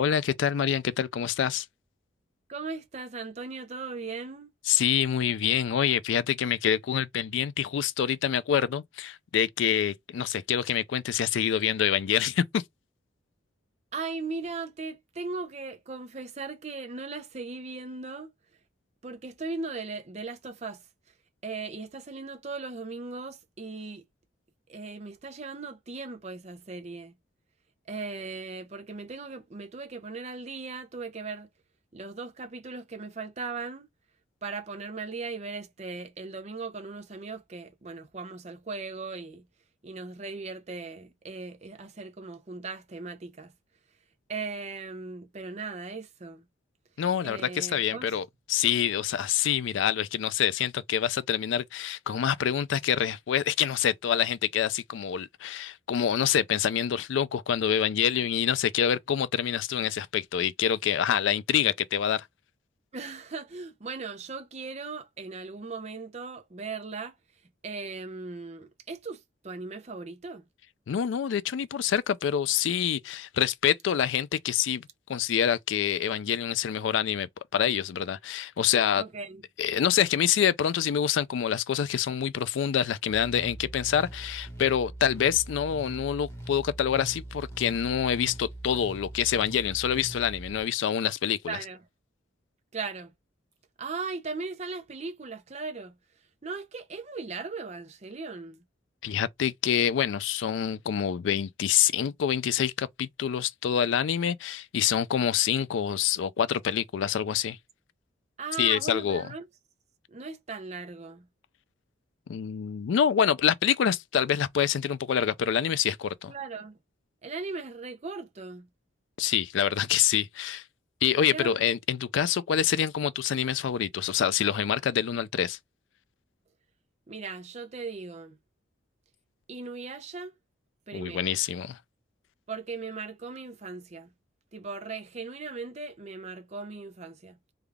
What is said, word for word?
Hola, ¿qué tal, Marian? ¿Qué tal? ¿Cómo estás? ¿Cómo estás, Antonio? ¿Todo bien? Sí, muy bien. Oye, fíjate que me quedé con el pendiente y justo ahorita me acuerdo de que, no sé, quiero que me cuentes si has seguido viendo Evangelion. Ay, mira, te tengo que confesar que no la seguí viendo porque estoy viendo The, The Last of Us eh, y está saliendo todos los domingos y eh, me está llevando tiempo esa serie. Eh, porque me tengo que, me tuve que poner al día, tuve que ver los dos capítulos que me faltaban para ponerme al día y ver este el domingo con unos amigos que, bueno, jugamos al juego y, y nos re divierte eh, hacer como juntadas temáticas. Eh, pero nada, eso. No, la verdad que está Eh, bien, ¿Vos? pero sí, o sea, sí, mira, algo es que no sé, siento que vas a terminar con más preguntas que respuestas. Es que no sé, toda la gente queda así como, como, no sé, pensamientos locos cuando ve Evangelion y no sé, quiero ver cómo terminas tú en ese aspecto y quiero que, ajá, la intriga que te va a dar. Bueno, yo quiero en algún momento verla. Eh, ¿Es tu, tu anime favorito? No, no, de hecho ni por cerca, pero sí respeto la gente que sí considera que Evangelion es el mejor anime pa- para ellos, ¿verdad? O sea, Ok. eh, no sé, es que a mí sí de pronto sí me gustan como las cosas que son muy profundas, las que me dan de- en qué pensar, pero tal vez no, no lo puedo catalogar así porque no he visto todo lo que es Evangelion, solo he visto el anime, no he visto aún las películas. Claro, claro. Ah, y también están las películas, claro. No, es que es muy largo Evangelion. Fíjate que, bueno, son como veinticinco, veintiséis capítulos todo el anime y son como cinco o s- o cuatro películas, algo así. Sí, Ah, es bueno, pero algo. no es, no es tan largo. mm, No, bueno, las películas tal vez las puedes sentir un poco largas, pero el anime sí es corto. Claro. El anime es re corto. Sí, la verdad que sí. Y oye, pero Claro. en, en tu caso, ¿cuáles serían como tus animes favoritos? O sea, si los enmarcas del uno al tres. Mira, yo te digo, Inuyasha Uy, primero, buenísimo. porque me marcó mi infancia. Tipo, re genuinamente me marcó mi infancia.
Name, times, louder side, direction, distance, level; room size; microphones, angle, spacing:
voice 1, 0.0-1.7 4.7-12.6 47.0-62.3 70.9-74.8 75.1-79.0 79.6-91.6 99.0-107.6 108.6-109.2 112.3-116.3 119.2-120.6 121.0-125.6 130.9-131.8, left 9 dB, 75° left, 0.3 m, -26 dB
voice 2, 2.5-4.5 13.9-18.3 19.0-20.8 21.4-24.0 24.7-27.1 27.9-31.5 31.9-33.9 34.4-39.4 39.8-43.5 44.3-46.4 47.2-48.2 62.9-67.2 67.6-70.4 78.9-79.4 91.5-91.8 92.7-93.1 93.8-95.9 96.4-98.6 108.4-109.5 110.1-111.3 116.3-116.8 117.2-118.7 121.2-121.6 127.1-128.4 129.5-130.3 130.9-131.3 132.5-134.1 134.5-137.4, right 4 dB, 35° right, 0.6 m, -38 dB
sound 1, 83.1-90.6, right 1 dB, 15° left, 1.1 m, -42 dB
3.4 x 2.3 x 3.4 m
head